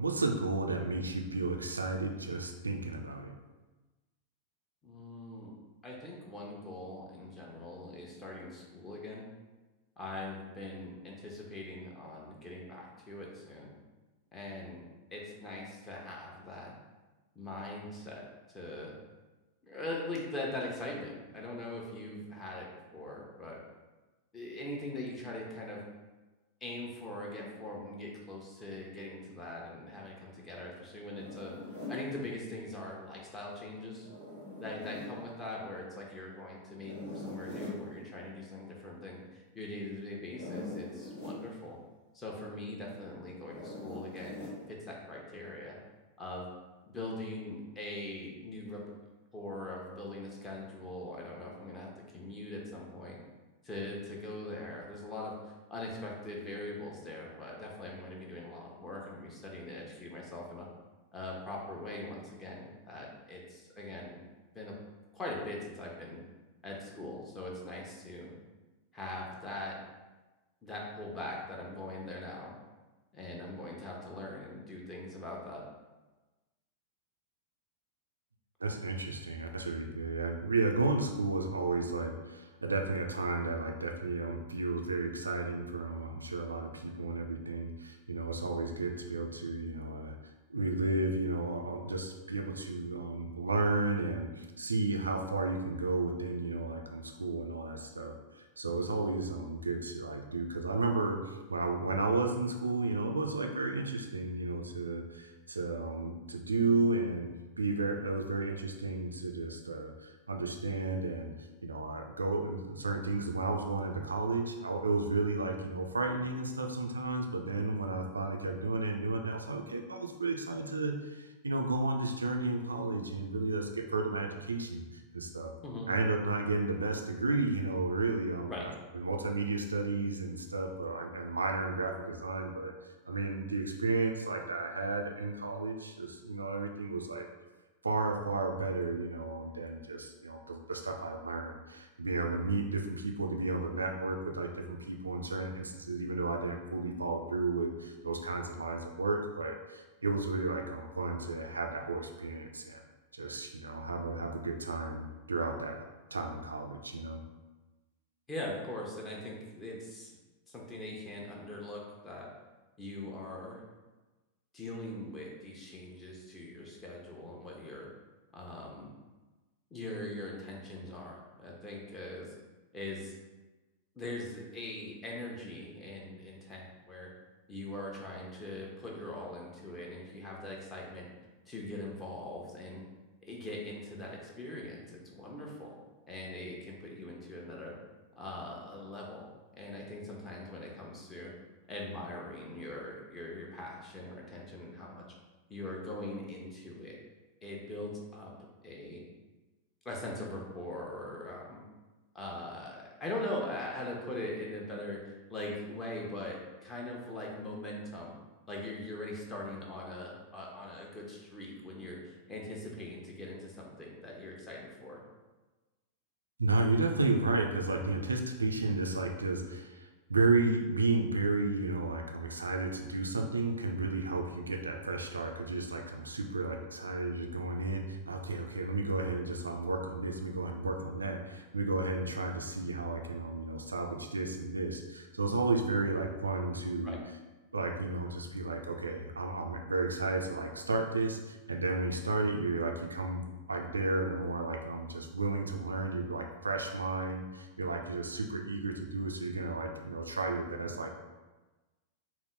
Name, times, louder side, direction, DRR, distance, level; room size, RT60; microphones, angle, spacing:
voice 1, 0.0-3.4 78.6-90.2 90.5-107.3 107.6-111.3 111.6-125.5 125.9-132.7 133.1-137.3 137.8-152.8 153.1-155.8 156.1-157.2 216.4-237.0 237.5-250.9, right 3 dB, 80° right, 5 dB, 0.3 m, -33 dB
voice 2, 4.8-5.5 5.8-9.3 10.0-13.7 14.3-14.8 15.1-16.8 17.3-18.9 19.6-23.6 24.3-25.8 26.6-31.5 31.9-34.1 34.6-41.8 42.1-45.8 46.2-46.5 46.9-48.8 49.3-53.2 53.6-60.7 61.1-64.2 64.5-64.8 65.1-66.2 66.6-68.3 68.9-69.8 70.6-72.5 73.1-75.6 125.6-125.9 128.5-128.6 158.3-160.2 160.5-162.3 162.8-163.6 164.5-167.9 168.3-168.9 169.7-172.3 172.7-173.2 173.9-177.1 177.5-181.1 181.5-182.8 183.2-185.7 186.1-187.7 188.2-189.3 189.5-191.3 191.7-195.0 195.5-197.0 197.4-198.3 198.6-199.0 199.8-201.6 202.1-208.1 208.5-215.0 236.8-237.0, left 2 dB, 20° left, -2 dB, 0.9 m, -42 dB
Zipper (clothing), 31.1-32.0 34.0-35.1 36.7-37.8 40.2-41.4 43.4-44.6, left 2 dB, 65° left, 1.3 m, -42 dB
4.0 x 2.0 x 3.7 m, 1.2 s
figure-of-eight pair, 90°, 0 cm